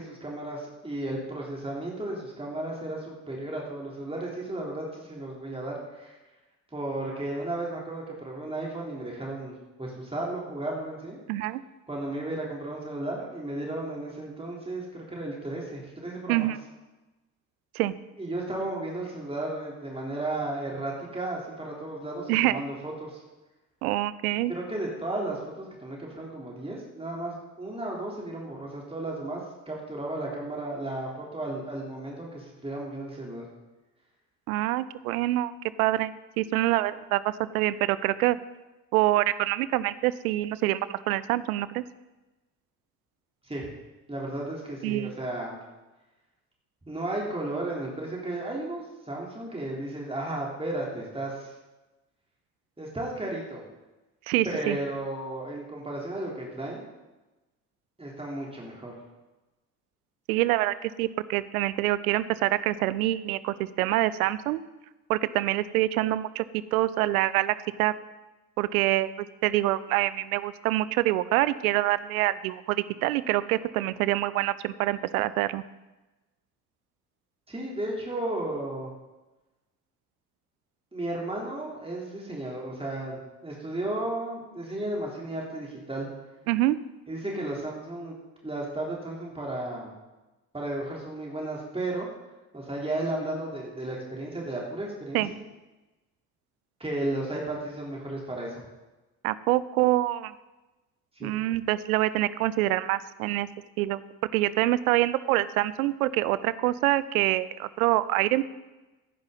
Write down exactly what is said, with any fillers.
sus cámaras y el procesamiento de sus cámaras era superior a todos los celulares y eso la verdad sí se los voy a dar. Porque una vez me acuerdo que probé un iPhone y me dejaron pues usarlo, jugarlo en sí, Ajá. cuando me iba a ir a comprar un celular y me dieron en ese entonces, creo que era el trece, el trece Pro Ujú. Max. Sí. Y yo estaba moviendo el celular de manera errática, así para todos lados y tomando fotos. Okey. Creo que de todas las fotos que tomé, que fueron como diez, nada más una o dos se vieron borrosas, todas las demás capturaba la cámara, la foto al, al momento aunque se estuviera moviendo el celular. Ah, qué bueno, qué padre. Sí, suena la verdad bastante bien, pero creo que por económicamente sí nos iríamos más con el Samsung, ¿no crees? Sí, la verdad es que sí, o Sí. sea, no hay color en el precio que hay unos Samsung que dices, ah, espérate, estás, estás carito, Sí, sí, sí. pero en comparación a lo que traen, está mucho mejor. Sí, la verdad que sí, porque también te digo, quiero empezar a crecer mi mi ecosistema de Samsung, porque también le estoy echando mucho ojitos a la Galaxy Tab, porque, pues, te digo, a mí me gusta mucho dibujar y quiero darle al dibujo digital, y creo que eso también sería muy buena opción para empezar a hacerlo. Sí, de hecho, mi hermano es diseñador, o sea, estudió diseño de animación y arte digital. Ujú. Y dice que las Samsung, las tablets Samsung para, para dibujar son muy buenas, pero, o sea, ya él ha hablado de, de la experiencia, de la pura Sí. experiencia, que los iPads sí son mejores para eso. ¿A poco? Sí. Mm, entonces sí lo voy a tener que considerar más en ese estilo, porque yo también me estaba yendo por el Samsung, porque otra cosa que otro item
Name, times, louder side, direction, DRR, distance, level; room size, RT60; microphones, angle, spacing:
voice 1, 0.0-6.2 6.7-11.2 11.9-16.5 18.2-23.2 24.5-33.5 43.4-43.7 44.1-45.6 46.9-51.5 52.8-53.6 54.5-56.9 58.0-58.9 77.5-78.9 80.9-86.1 87.1-88.2 88.4-89.9 90.5-92.1 92.5-95.2 96.8-98.6 101.2-101.3, right 2 dB, 10° right, -3 dB, 3.6 m, -34 dB
voice 2, 11.3-11.6 16.3-16.6 17.7-17.9 22.3-22.6 23.8-24.5 34.5-35.5 35.8-38.4 38.9-41.8 44.8-45.1 54.3-54.8 60.3-64.6 65.1-66.4 66.7-67.9 68.6-75.6 86.5-86.8 95.1-95.3 99.2-100.3 101.2-103.5 103.8-104.0 104.3-108.4, right 16 dB, 70° right, 17 dB, 0.6 m, -26 dB
15.0 x 10.5 x 4.0 m, 1.1 s
figure-of-eight pair, 45°, 46 cm